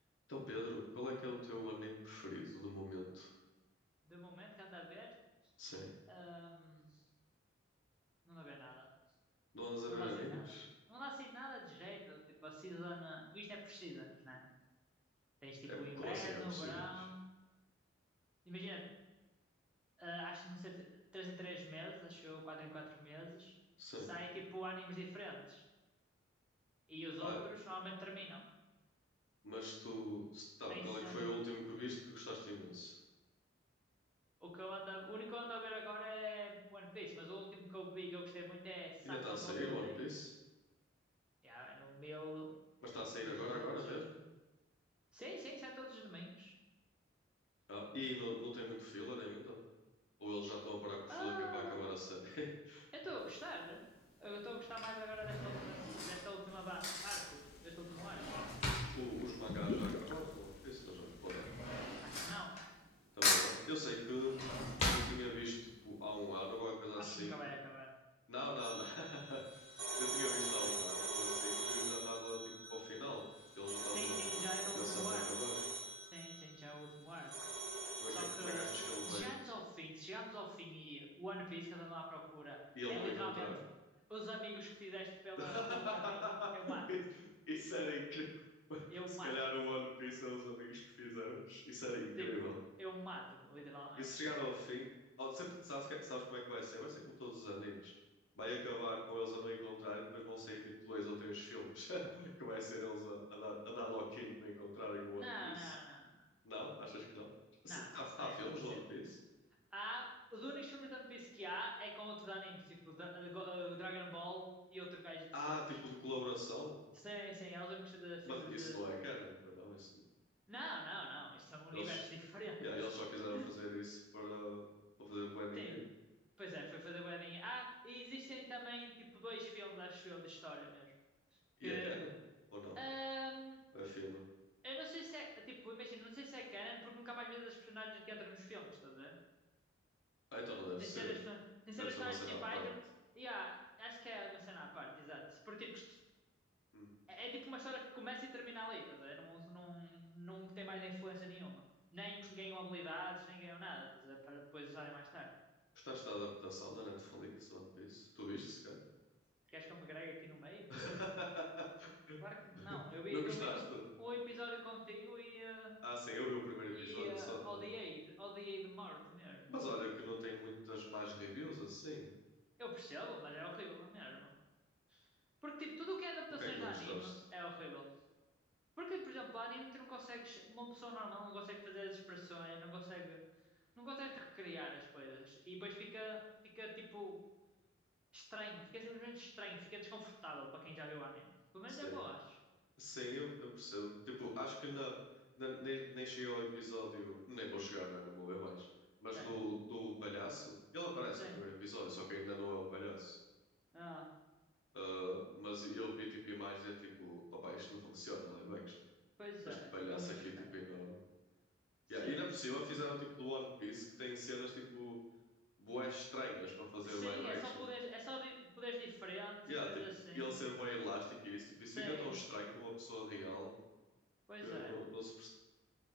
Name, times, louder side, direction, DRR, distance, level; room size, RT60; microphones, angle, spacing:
voice 1, 0.3-3.3 5.6-5.9 9.5-10.7 15.7-17.1 23.8-24.1 27.2-27.4 29.4-33.0 39.0-40.3 42.8-44.1 47.7-49.6 50.2-52.9 58.9-61.5 63.2-64.3 64.9-67.4 68.3-69.4 70.0-73.3 73.6-74.4 74.7-75.6 78.0-79.3 82.7-83.6 85.4-88.3 88.7-92.5 94.0-94.9 95.2-97.9 98.3-105.7 106.4-107.3 107.6-109.2 115.3-116.8 118.2-120.0 121.7-122.0 122.6-124.7 125.0-125.8 131.6-132.1 132.5-132.8 133.7-134.2 140.3-141.2 141.8-142.7 146.7-146.9 155.8-158.8 160.7-162.2 162.6-162.7 163.1-163.8 165.8-167.7 169.5-172.2 176.4-177.1 191.7-192.0 192.8-194.9 195.4-198.7 199.0-203.2 204.7-208.8 209.5-211.0 211.9-215.0 215.6-217.7 219.5-219.8 220.1-223.5 224.4-225.3, left 1 dB, 80° left, -2 dB, 0.9 m, -45 dB
voice 2, 4.0-5.1 6.1-6.9 8.3-8.9 9.8-10.5 10.9-14.4 15.4-17.2 18.5-18.8 20.0-20.8 21.1-23.5 24.1-25.6 26.9-28.5 30.7-31.4 34.4-40.0 41.4-42.5 43.2-43.9 45.1-46.5 51.1-51.8 52.9-53.8 54.2-58.2 62.0-62.6 67.0-67.9 73.9-75.3 76.1-77.5 78.1-78.7 79.1-82.6 82.9-83.5 84.1-86.8 88.9-89.3 92.2-92.5 92.8-94.1 105.2-106.2 107.7-108.4 108.7-108.8 109.7-115.8 117.0-118.8 120.5-123.0 123.3-123.5 125.5-125.8 126.4-130.9 131.6-131.9 132.8-133.6 134.6-139.2 140.8-141.4 141.7-142.7 143.1-146.0 147.1-151.6 151.9-155.3 159.5-160.7 162.2-163.6 164.0-165.7 166.7-169.5 172.6-174.3 174.9-175.0 175.4-177.9 178.8-183.2 183.8-186.2 186.5-187.2 188.1-192.4 199.1-199.3 201.2-201.4 203.7-204.1 209.2-210.6 212.0-212.3 216.8-220.3 221.8-222.1 224.3-224.8, equal, 5° right, -3 dB, 0.7 m, -48 dB
Drawer open or close / Cutlery silverware, 53.2-53.6 54.4-60.3 60.6-63.0 63.2-65.7 66.2-66.3 66.5-66.6, left 2 dB, 35° left, 0.8 m, -40 dB
sound 1, 56.5-61.9, left 4 dB, 55° left, 0.3 m, -49 dB
too stoned to bother with d phone ringing, 68.6-79.2, right 2 dB, 75° right, 1.2 m, -43 dB
3.9 x 2.5 x 3.4 m, 1.1 s
head